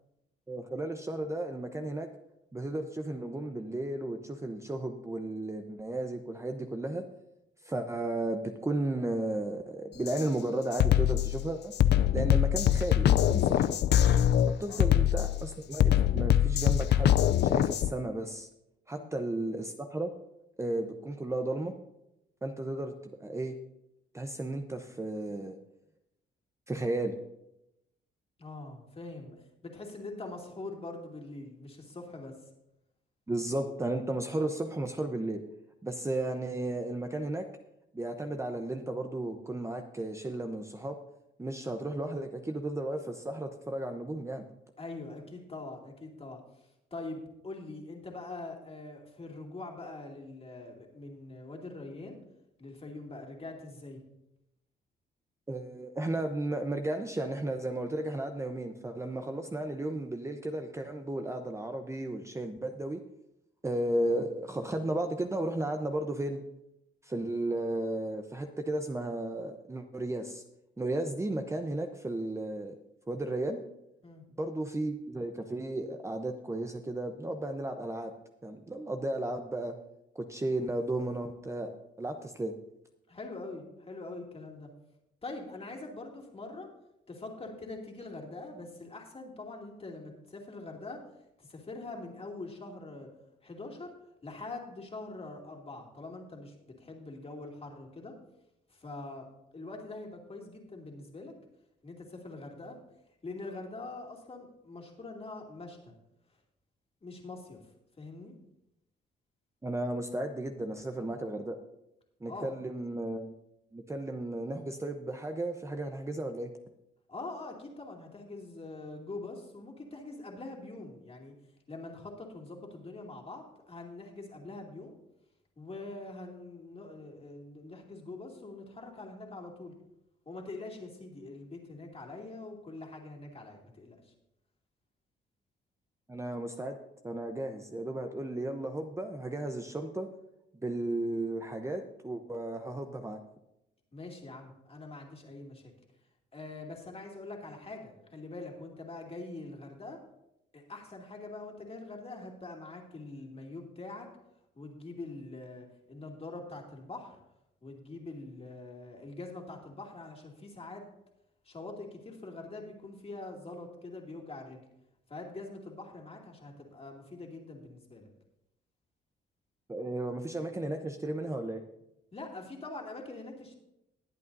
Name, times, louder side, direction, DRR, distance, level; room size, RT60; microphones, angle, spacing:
voice 1, 0.5-2.1 2.5-7.0 7.6-11.7 12.1-13.8 14.6-18.5 18.9-20.1 20.6-21.7 22.4-22.9 23.2-23.6 24.1-25.6 26.7-27.2 33.3-35.4 35.8-37.4 37.9-40.9 41.4-44.4 55.5-63.0 63.6-66.4 67.0-70.4 70.8-72.8 73.1-73.6 74.4-78.1 78.4-79.7 80.1-81.7 82.0-82.5 109.6-111.6 112.2-113.3 113.7-116.5 136.1-136.8 137.0-140.1 140.6-143.2 169.7-171.6, right 1 dB, 15° right, 5 dB, 0.8 m, -34 dB
Drum kit, 10.1-10.2 10.7-17.9, left 11 dB, 60° left, 0.4 m, -24 dB
voice 2, 28.4-32.4 44.8-52.2 52.6-54.0 74.0-74.3 83.1-84.7 85.2-86.7 87.1-91.0 91.4-93.1 93.4-93.9 94.2-98.2 98.7-99.3 99.5-101.4 101.8-102.8 103.2-105.9 107.0-107.6 108.0-108.4 112.3-112.6 117.1-121.3 121.7-124.9 125.6-129.8 130.3-134.1 143.9-145.6 146.3-150.0 150.5-154.1 154.6-157.2 157.6-160.9 161.4-164.6 165.1-168.1 172.1-173.6, left 2 dB, 30° left, 1 dB, 2.5 m, -44 dB
20.0 x 8.4 x 2.7 m, 0.86 s
cardioid pair, 90°, 20 cm